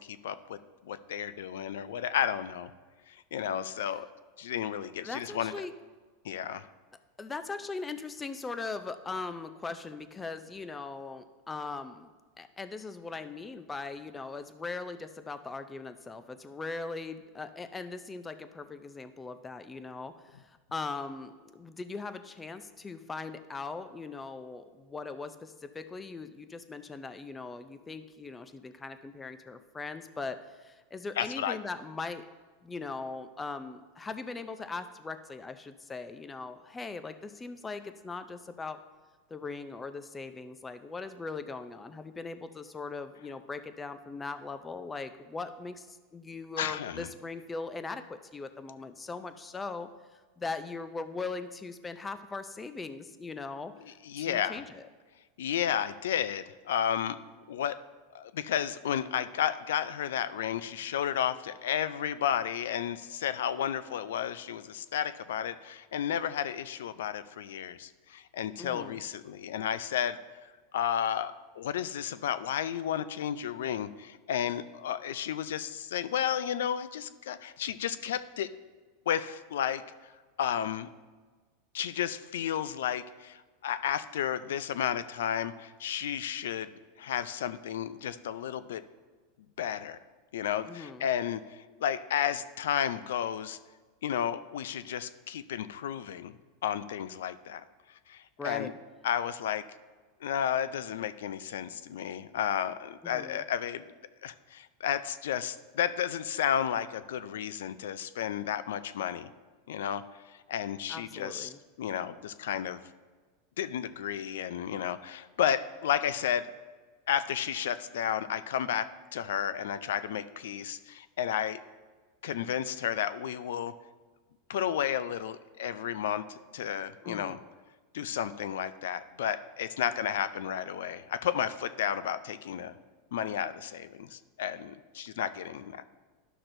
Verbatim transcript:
keep up with what they're doing or what I don't know, you know, so she didn't really get she That's just wanted to actually yeah. that's actually an interesting sort of um question because, you know, um a- and this is what I mean by, you know, it's rarely just about the argument itself. It's rarely uh, a- and this seems like a perfect example of that, you know. Um, did you have a chance to find out, you know, what it was specifically? You you just mentioned that, you know, you think, you know, she's been kind of comparing to her friends, but is there That's what I anything that might, you know, um, have you been able to ask directly, I should say, you know, hey, like this seems like it's not just about the ring or the savings, like what is really going on? Have you been able to sort of, you know, break it down from that level? Like what makes you or this ring feel inadequate to you at the moment? So much so that you were willing to spend half of our savings, you know, to Yeah. change it. Yeah, I did. Um, what because when I got got her that ring, she showed it off to everybody and said how wonderful it was. She was ecstatic about it and never had an issue about it for years until Hmm. recently. And I said, uh, "What is this about? Why you want to change your ring?" And uh, she was just saying, "Well, you know, I just got." She just kept it with like, um, she just feels like a- after this amount of time, she should have something just a little bit better, you know? Hmm. And like as time goes, you know, we should just keep improving on things like that. And Right. I was like, no, it doesn't make any sense to me. Uh, I, Hmm. I mean, that's just that doesn't sound like a good reason to spend that much money, you know? And she just, Absolutely. you know, just kind of didn't agree and, you know, but like I said, after she shuts down, I come back to her and I try to make peace and I convinced her that we will put away a little every month to, you know, Hmm. do something like that, but it's not going to happen right away. I put my foot down about taking the money out of the savings and she's not getting that.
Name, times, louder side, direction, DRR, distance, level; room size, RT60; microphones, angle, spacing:
voice 1, 0.1-0.6 0.9-2.7 3.1-4.1 4.4-5.5 6.2-6.7 31.2-31.6 46.6-47.1 54.0-54.6 55.4-57.8 58.1-70.2 70.7-78.5 79.1-79.8 80.4-80.9 81.7-86.7 87.0-88.8 89.6-90.0 90.3-93.6 94.0-96.4 96.6-97.6 98.1-98.7 99.0-99.6 100.2-103.8 104.2-109.3 109.7-110.0 110.5-111.5 111.8-112.8 113.6-116.5 117.1-121.6 122.2-123.7 124.5-127.4 127.9-132.8 133.1-135.8, left 9 dB, 85° left, 15 dB, 0.4 m, -32 dB
voice 2, 5.0-5.7 7.2-32.2 32.6-38.8 39.3-54.8 68.6-69.0 90.6-91.1 98.4-98.8 103.0-103.5 110.9-111.6 127.0-127.4, left 4 dB, 15° left, 10 dB, 0.5 m, -40 dB
12.0 x 5.9 x 2.6 m, 1.4 s
supercardioid pair, 120°, 0 cm